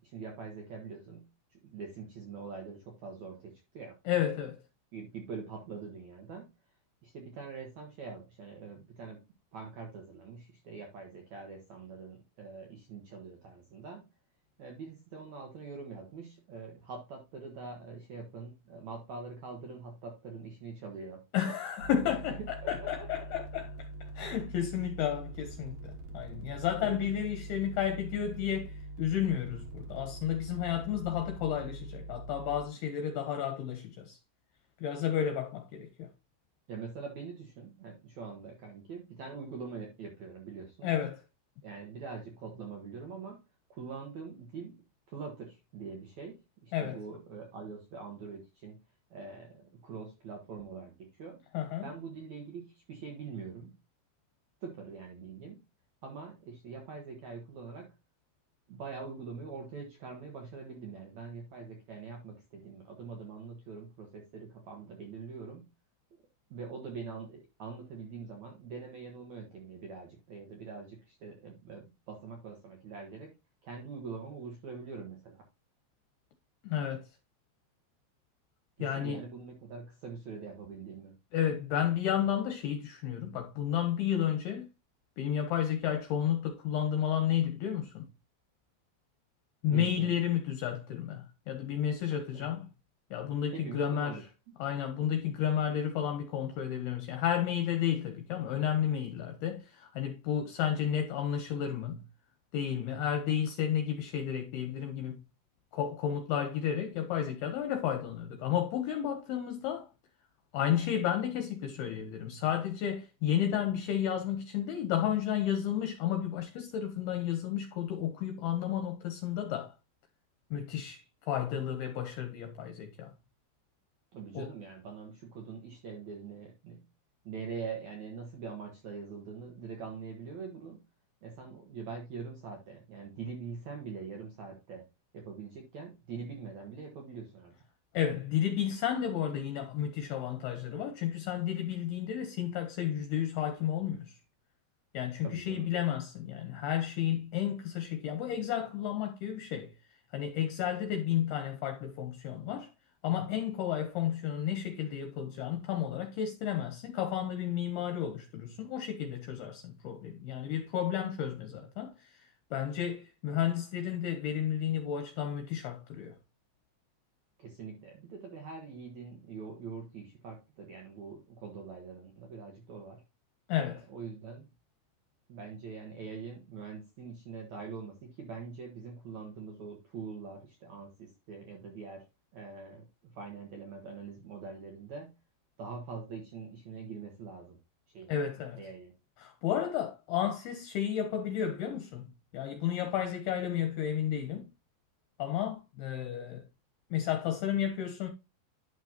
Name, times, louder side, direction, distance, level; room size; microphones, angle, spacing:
voice 1, 0.0-3.9 4.9-6.5 7.0-9.2 9.5-14.0 14.6-21.2 22.1-22.5 22.8-23.1 23.3-23.4 26.8-27.1 36.7-40.9 41.6-43.4 43.7-44.8 45.1-48.8 49.1-51.4 51.8-53.7 54.6-55.6 56.0-57.9 58.7-65.6 66.5-73.3 73.6-75.4 78.8-81.1 89.7-90.1 92.3-92.5 93.5-94.2 124.1-126.8 127.2-130.8 131.2-134.8 135.1-137.5 145.2-145.7 167.4-173.0 173.9-174.5 175.3-182.1 182.3-182.8 183.1-185.1 185.6-187.6 187.9-188.1 188.5-188.9, right 5 dB, 75° right, 1.7 m, -44 dB
voice 2, 4.1-4.6 21.3-23.7 24.0-34.2 34.8-36.1 40.8-41.2 46.7-47.0 51.5-51.9 76.6-77.1 78.8-79.2 81.3-84.7 85.2-88.1 89.6-92.7 93.1-94.2 94.6-102.0 102.5-105.2 105.7-109.9 110.5-119.7 120.5-123.1 124.3-124.5 137.9-144.2 144.9-149.7 150.1-152.7 153.0-166.2 173.5-173.8 188.1-188.6 189.2-192.1 192.3-194.5 195.2-196.4 196.9-198.1, left 10 dB, 75° left, 2.6 m, -32 dB
sound 1, 21.8-32.6, right 2 dB, 60° right, 1.9 m, -44 dB
11.0 x 6.1 x 2.8 m
omnidirectional pair, 5.1 m